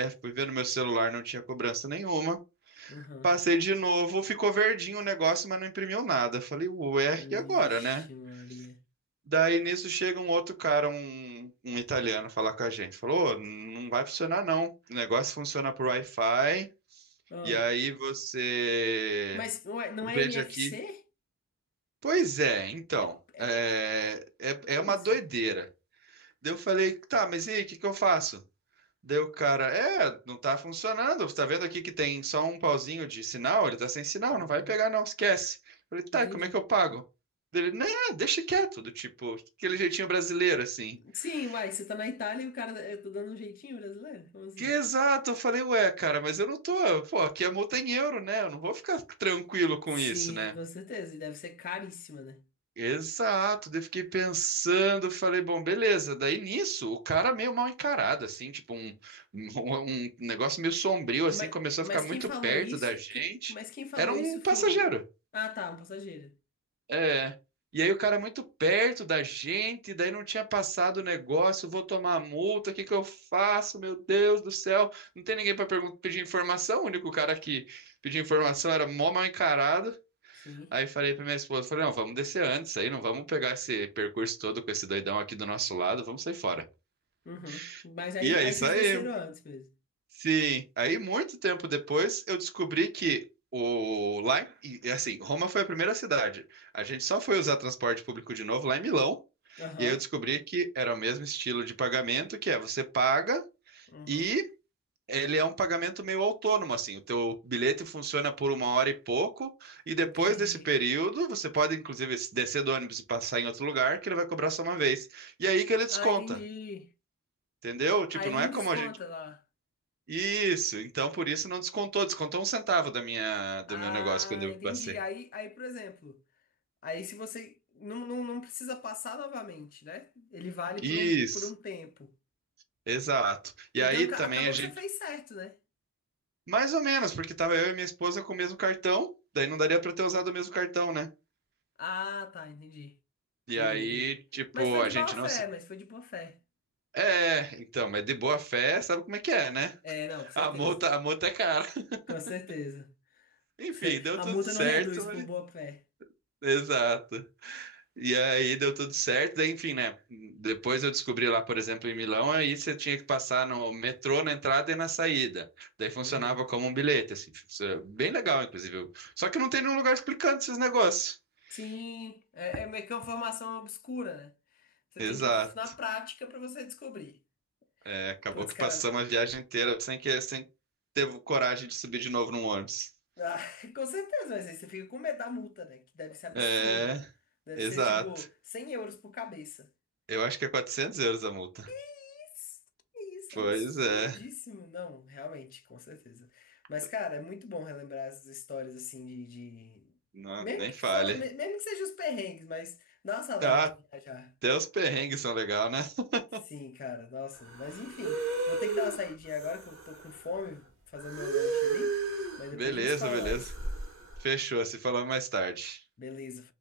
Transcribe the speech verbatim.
fui ver no meu celular, não tinha cobrança nenhuma. Uhum. Passei de novo, ficou verdinho o negócio, mas não imprimiu nada. Falei, ué, e agora, né? Maria. Daí nisso chega um outro cara, um, um italiano, falar com a gente. Falou, não vai funcionar não. O negócio funciona por Wi-Fi. Oh. E aí você... Mas não é, não é N F C? Aqui. Pois é, então. É, é, é uma doideira. Daí eu falei, tá, mas e aí, o que que eu faço? Daí o cara, é, não tá funcionando. Você tá vendo aqui que tem só um pauzinho de sinal? Ele tá sem sinal, não vai pegar não, esquece. Eu falei, tá, e como é que eu pago? Ele, não, deixa quieto, do tipo, aquele jeitinho brasileiro, assim. Sim, uai, você tá na Itália e o cara tá dando um jeitinho brasileiro? Assim? Que exato, eu falei, ué, cara, mas eu não tô, pô, aqui a multa é em euro, né? Eu não vou ficar tranquilo com Sim, isso, né? Com certeza, e deve ser caríssima, né? Exato, daí fiquei pensando, falei, bom, beleza. Daí nisso, o cara meio mal encarado, assim, tipo um, um, um negócio meio sombrio, assim, mas, começou a ficar muito perto isso? da gente. Mas quem falou Era um isso passageiro. Foi... Ah, tá, um passageiro. É, e aí o cara muito perto da gente, daí não tinha passado o negócio, vou tomar multa, o que que eu faço? Meu Deus do céu, não tem ninguém para pedir informação, o único cara que pediu informação era mó mal encarado. Uhum. Aí falei pra minha esposa, falei, não, vamos descer antes aí, não vamos pegar esse percurso todo com esse doidão aqui do nosso lado, vamos sair fora. Uhum. Mas aí, e aí saímos. Antes mesmo. Sim, aí muito tempo depois eu descobri que o lá, e assim, Roma foi a primeira cidade. A gente só foi usar transporte público de novo lá em Milão. Uhum. E aí eu descobri que era o mesmo estilo de pagamento, que é você paga uhum. e ele é um pagamento meio autônomo, assim. O teu bilhete funciona por uma hora e pouco e depois desse período você pode, inclusive, descer do ônibus e passar em outro lugar que ele vai cobrar só uma vez. E aí que ele desconta. Aí. Entendeu? Tipo, aí não é como a gente... Lá. Isso, então por isso não descontou, descontou um centavo da minha, do meu ah, negócio quando eu passei. Aí, aí, por exemplo, aí se você não, não, não precisa passar novamente, né? Ele vale por, por um tempo. Exato. E então, aí também a gente... Você fez certo, né? Mais ou menos, porque tava eu e minha esposa com o mesmo cartão, daí não daria pra ter usado o mesmo cartão, né? Ah, tá, entendi. E entendi. Aí, tipo, a gente não... Fé, mas foi de boa fé. É, então, mas de boa fé, sabe como é que é, né? É, não, a multa, a multa é cara. Com certeza. Enfim, deu a tudo multa certo. Não reduz por boa fé. Exato. E aí deu tudo certo, daí, enfim, né? Depois eu descobri lá, por exemplo, em Milão, aí você tinha que passar no metrô na entrada e na saída. Daí funcionava como um bilhete, assim, bem legal, inclusive. Só que não tem nenhum lugar explicando esses negócios. Sim, é, é meio que uma formação obscura, né? Você Exato. Tem que ir na prática para você descobrir. É, acabou então, que cara... passamos a viagem inteira sem, que, sem ter coragem de subir de novo num ônibus. Ah, com certeza, mas aí você fica com medo da multa, né? Que deve ser absurdo. É, deve exato. Ser, tipo, cem euros por cabeça. Eu acho que é quatrocentos euros a multa. Que isso, que isso. Pois é. é. Não, realmente, com certeza. Mas, cara, é muito bom relembrar essas histórias, assim, de... de... Não, mesmo nem fale. Mesmo que sejam os perrengues, mas... Nossa, ah, até os perrengues são legais, né? Sim, cara, nossa. Mas enfim, vou ter que dar uma saidinha agora que eu tô com fome, fazendo meu lanche ali. Beleza, beleza. Fechou, se falamos mais tarde. Beleza.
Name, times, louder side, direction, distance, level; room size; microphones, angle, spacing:
voice 1, 0.0-2.4 2.8-8.1 9.3-16.7 17.4-19.4 20.1-20.7 22.0-25.7 26.4-28.4 29.0-37.0 37.5-41.0 44.6-50.5 52.8-63.5 64.0-65.0 66.9-67.3 67.7-80.0 80.3-86.6 87.5-87.8 88.2-89.1 90.2-93.2 93.5-99.2 99.5-103.4 103.7-104.5 105.1-116.4 117.6-118.9 120.1-125.0 130.8-131.5 132.9-134.7 136.5-139.1 139.3-141.1 143.5-145.4 146.9-149.7 150.4-152.0 153.6-155.2 156.4-171.2 171.5-171.6 175.0-175.5 177.9-180.4 181.0-182.9 186.3-187.0 187.6-188.2 190.1-191.7 193.4-194.2 200.1-201.1 203.4-203.7 204.4-206.4 212.5-213.4 214.2-215.8, right 3 dB, 45° right, 0.5 m, -29 dB
voice 2, 2.9-3.3 7.2-8.8 17.3-17.6 19.3-21.0 23.0-23.5 24.8-25.0 34.3-34.7 36.1-36.6 41.0-44.7 50.0-52.4 61.3-61.6 61.8-64.9 65.3-66.3 80.5-80.7 87.3-89.7 99.6-100.0 103.9-104.3 110.0-110.7 115.9-116.9 118.1-119.4 123.7-126.2 126.8-132.1 133.8-135.6 141.8-142.9 143.5-144.2 144.5-146.4 149.8-150.8 152.1-152.9 153.2-153.3 153.7-155.8 166.0-166.4 171.5-174.3 175.0-177.2 178.3-178.8 183.2-186.9 187.5-189.7 191.7-192.6 192.9-199.8 200.4-203.6 204.1-204.3 206.5-211.9 212.4-213.5 216.0-216.5, left 5 dB, 40° left, 0.4 m, -38 dB
sound 1, 207.4-210.1 211.0-212.5 212.9-214.2, right 4 dB, 75° right, 1.3 m, -33 dB
3.0 x 2.7 x 3.6 m
head